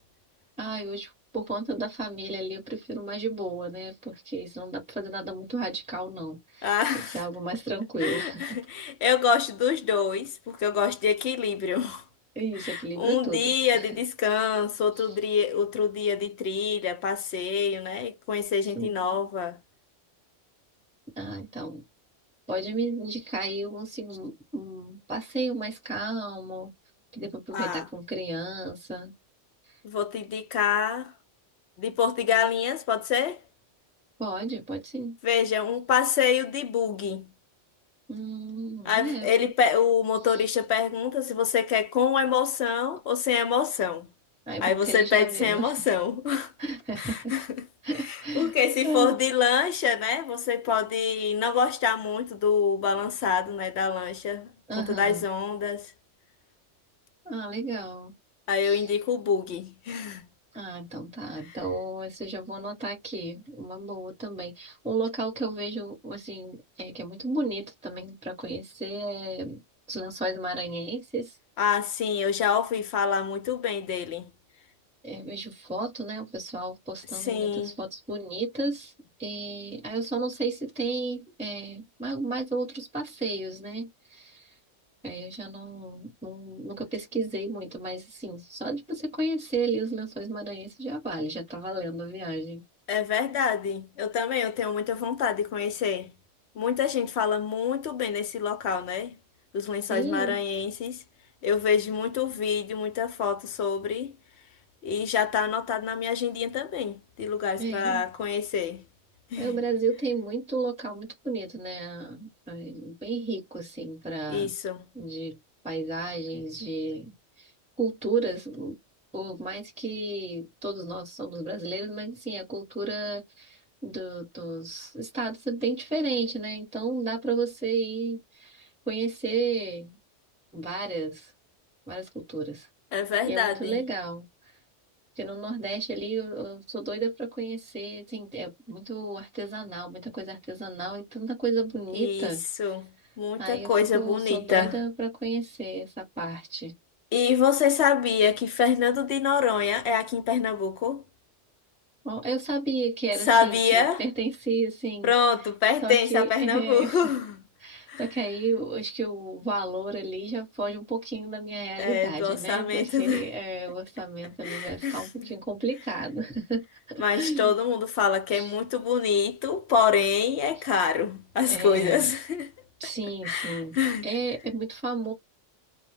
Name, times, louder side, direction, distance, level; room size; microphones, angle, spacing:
voice 1, 0.6-8.5 12.3-13.9 14.9-15.2 18.6-19.2 21.2-21.8 22.5-26.7 27.1-29.1 29.7-29.8 34.2-35.2 38.1-39.5 40.3-40.4 44.5-45.8 46.6-47.3 47.8-48.5 48.8-49.2 54.7-55.3 57.2-58.1 58.6-58.9 60.5-69.6 69.9-71.4 75.0-78.9 79.2-84.5 85.0-92.6 99.9-100.4 107.6-108.0 109.4-114.5 114.9-115.3 115.6-117.5 117.8-118.8 119.1-130.0 130.5-131.3 131.9-132.7 133.2-134.5 135.2-142.4 143.4-146.7 152.0-155.1 155.8-157.1 157.6-167.5 168.3-168.5 171.5-172.1 172.8-173.8 174.0-175.1, right 3 dB, 5° right, 1.0 m, -33 dB
voice 2, 6.6-7.2 8.0-12.0 12.6-19.6 27.5-27.8 29.8-31.1 31.8-33.4 35.2-37.3 38.9-44.1 44.6-46.5 47.0-47.5 48.0-54.5 54.8-55.9 58.5-60.2 71.6-74.3 77.3-77.7 92.9-96.1 96.6-99.1 99.5-101.0 101.4-104.1 104.8-108.8 109.3-109.6 114.3-114.9 132.9-133.8 141.9-142.3 142.6-144.8 147.1-151.0 153.3-154.0 155.0-157.4 157.9-158.0 161.8-163.2 164.4-165.4 167.0-172.5 173.2-174.0, left 7 dB, 70° left, 0.8 m, -26 dB
2.2 x 2.1 x 3.1 m
omnidirectional pair, 1.2 m